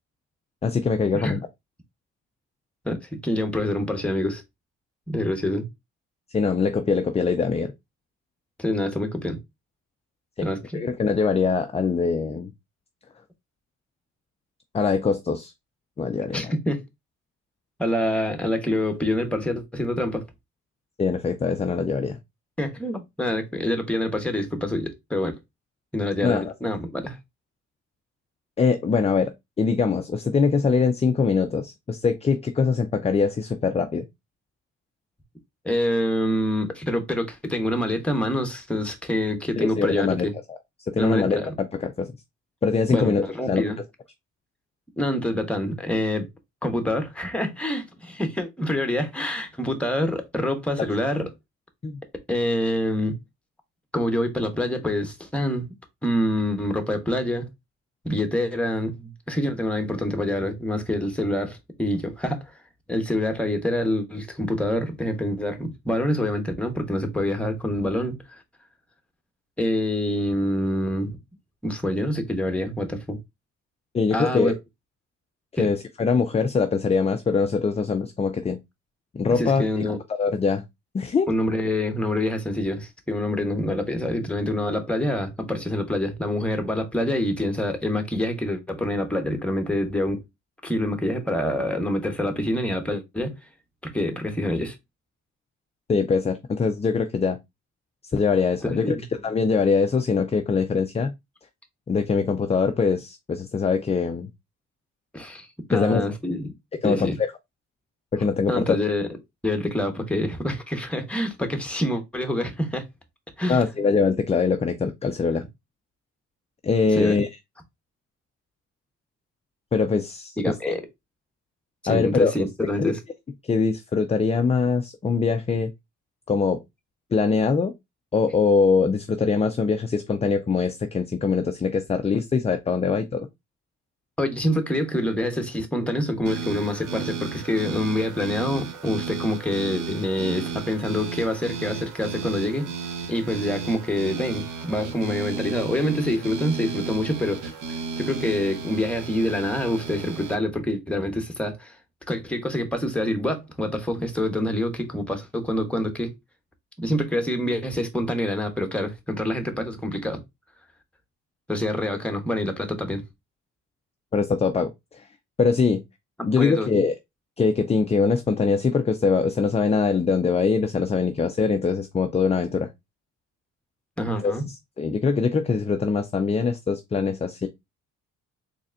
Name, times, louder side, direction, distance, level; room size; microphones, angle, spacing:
voice 1, 0.6-1.4 6.3-7.7 10.4-10.5 10.7-12.5 14.7-15.5 16.0-16.5 21.0-22.2 26.2-26.5 28.6-34.0 39.6-40.3 40.9-42.1 42.6-43.6 51.8-52.0 73.9-74.6 75.6-78.6 79.1-79.6 80.2-80.6 80.9-81.3 95.9-97.4 98.1-99.0 99.2-101.1 101.9-104.3 105.7-106.0 106.8-107.3 108.1-108.8 113.5-115.4 116.6-117.3 119.7-120.7 121.9-122.3 122.8-122.9 123.4-125.7 126.3-126.6 127.1-127.7 128.1-133.3 164.1-165.0 165.4-165.8 166.2-166.9 167.4-172.7 174.2-174.3 174.8-177.5, left 5 dB, 20° left, 0.4 m, -23 dB
voice 2, 2.8-4.4 5.1-5.7 8.6-9.4 10.4-10.8 16.3-16.8 17.8-20.2 22.6-25.4 25.9-27.2 35.6-40.3 41.0-41.6 42.9-43.8 45.0-46.3 46.6-51.3 52.3-53.2 53.9-55.7 56.0-57.5 58.0-62.4 62.9-68.4 69.6-71.2 71.6-73.2 74.1-74.5 75.6-75.7 79.3-80.0 81.3-90.2 90.6-93.3 93.8-94.7 98.6-99.0 105.1-106.5 106.8-107.2 108.5-109.1 109.4-112.8 113.4-113.6 117.0-117.2 120.4-120.8 121.8-123.0 134.2-142.7 143.1-151.8 152.1-156.1 156.8-160.2 161.5-163.0 166.4-166.8 174.0-174.5, left 1 dB, 5° left, 1.0 m, -26 dB
sound 1, 136.3-150.4, right 5 dB, 90° right, 0.9 m, -34 dB
4.0 x 3.3 x 2.5 m
cardioid pair, 90°, 30 cm